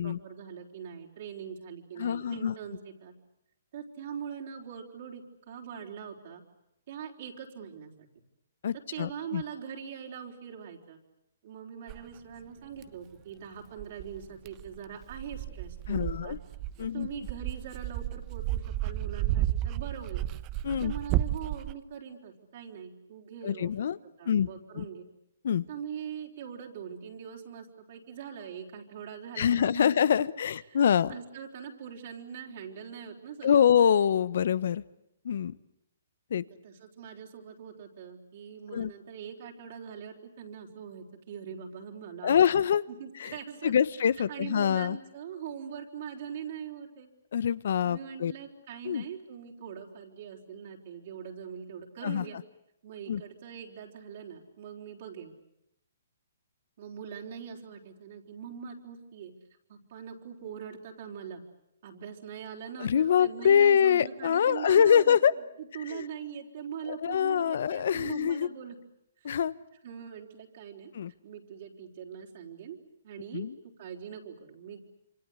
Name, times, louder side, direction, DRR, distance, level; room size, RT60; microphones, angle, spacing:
voice 1, 0.0-3.1 3.7-6.4 6.9-8.1 8.9-11.0 11.4-16.4 16.9-20.2 20.7-23.7 24.2-25.0 25.7-29.9 30.7-30.8 31.1-33.6 36.6-42.5 42.9-43.7 44.3-47.1 47.8-52.4 52.8-55.3 56.8-59.3 59.7-61.4 61.8-65.2 65.6-68.8 69.2-69.4 69.8-70.9 71.2-72.8 73.0-74.8, right 7 dB, 55° right, 0 dB, 4.4 m, -42 dB
voice 2, 2.0-2.5 8.6-9.4 15.9-16.4 16.8-17.1 20.6-20.9 23.4-24.0 24.2-24.5 24.8-24.9 25.4-25.6 29.4-31.2 33.4-34.8 35.2-35.5 36.3-36.4 38.7-38.9 42.2-42.8 43.2-43.3 43.6-45.0 47.3-48.3 48.8-49.0 52.0-52.2 53.1-53.2 62.8-65.3 65.9-66.0 66.9-68.5 69.2-69.5 70.9-71.1 73.3-73.6, left 8 dB, 65° left, 19 dB, 1.1 m, -25 dB
Dog, 11.9-12.0 12.8-12.9 13.8-21.7, right 14 dB, 30° right, 1.0 m, -32 dB
27.5 x 25.0 x 8.2 m, 0.82 s
hypercardioid pair, 145°, 0 cm